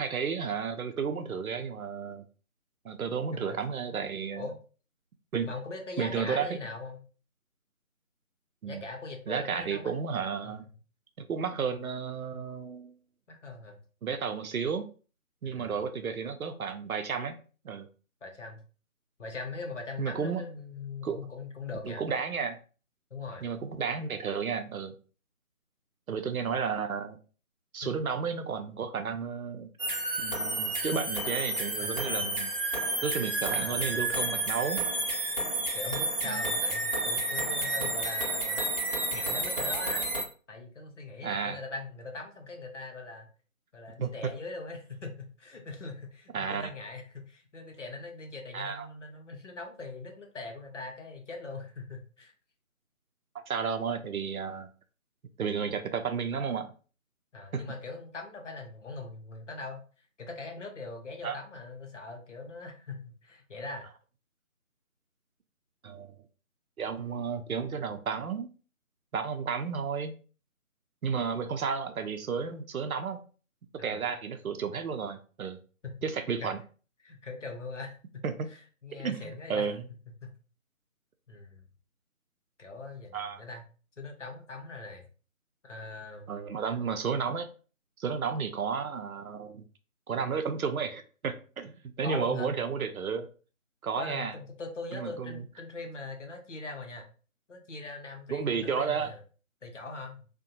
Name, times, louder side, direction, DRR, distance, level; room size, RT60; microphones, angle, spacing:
voice 1, 0.0-2.2 2.8-4.5 5.3-5.5 6.0-6.6 8.6-8.8 9.3-10.6 11.2-12.9 14.0-14.9 15.4-17.4 17.6-17.9 20.0-20.4 21.0-21.2 21.8-22.6 23.4-24.9 26.1-27.2 27.7-29.7 30.2-32.5 33.0-34.8 36.2-36.5 41.2-41.6 44.0-44.1 46.3-46.7 48.5-48.9 53.5-54.7 55.4-56.7 57.5-57.6 61.2-61.4 65.8-66.2 66.8-68.5 69.1-70.1 71.0-73.2 73.8-75.6 76.0-76.6 78.2-78.5 79.0-79.9 83.1-83.4 86.3-87.5 88.0-89.6 90.1-93.3 93.8-94.3 94.9-95.4 98.3-99.1, right 6 dB, 80° right, 8 dB, 0.6 m, -32 dB
voice 2, 5.4-7.0 8.7-10.0 10.4-10.6 13.3-13.8 15.4-15.8 18.2-18.6 19.2-22.0 23.1-23.4 27.8-27.9 31.8-32.3 33.5-34.1 35.7-38.7 39.1-40.0 40.5-43.3 43.7-52.3 57.3-59.8 60.2-63.9 73.8-74.0 75.8-76.0 76.4-76.5 77.0-78.2 78.5-79.7 80.2-80.3 81.3-81.6 82.6-83.6 84.0-85.1 85.6-86.5 92.0-92.5 94.0-97.1 97.5-99.2 99.6-100.3, left 3 dB, 60° left, 3 dB, 0.7 m, -41 dB
sound 1, 29.8-40.2, right 2 dB, 40° right, 0.7 m, -31 dB
2.7 x 2.2 x 2.6 m, 0.38 s
figure-of-eight pair, 160°, 42 cm